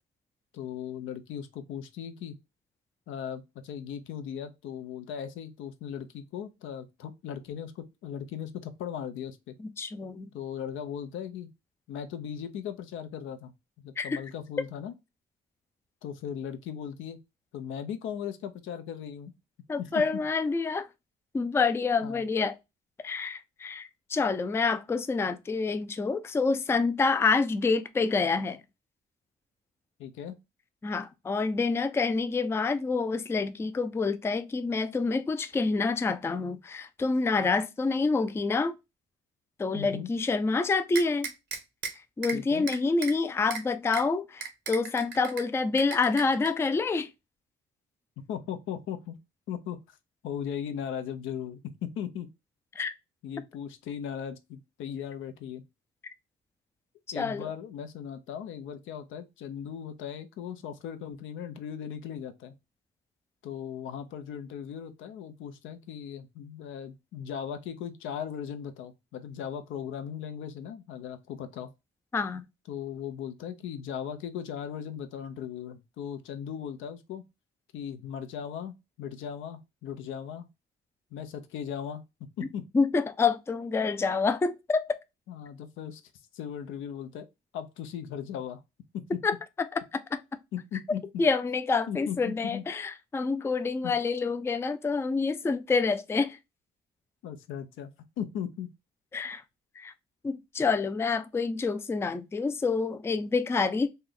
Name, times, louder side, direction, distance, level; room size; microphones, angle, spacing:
voice 1, 0.5-2.4 3.1-9.5 10.3-11.5 11.9-13.5 13.8-14.9 16.0-17.2 17.5-19.3 19.8-19.9 22.0-22.2 30.0-30.3 39.7-40.1 42.3-42.7 48.3-49.1 49.5-49.8 50.2-52.3 53.2-55.6 57.1-62.5 63.4-71.7 72.7-77.2 77.7-80.5 81.1-82.0 82.4-82.7 85.3-86.0 86.3-87.3 87.5-88.6 88.9-89.2 90.5-91.0 91.9-92.6 93.8-93.9 97.2-97.9 98.2-98.7, left 8 dB, 80° left, 0.6 m, -38 dB
voice 2, 9.6-10.3 14.0-14.2 19.7-20.9 21.3-22.5 23.0-28.6 30.8-38.7 39.6-41.3 42.2-47.1 52.8-52.9 57.2-57.5 72.1-72.4 82.7-84.8 89.2-90.2 91.2-96.4 99.1-99.4 99.8-99.9 100.2-103.9, left 4 dB, 15° left, 0.3 m, -27 dB
sound 1, 40.9-41.9 42.2-42.4 42.7-43.1 43.5-43.6 43.9-44.0 44.4-45.4 45.8-46.5, right 6 dB, 75° right, 0.8 m, -35 dB
3.1 x 2.0 x 3.7 m
cardioid pair, 90°, 20 cm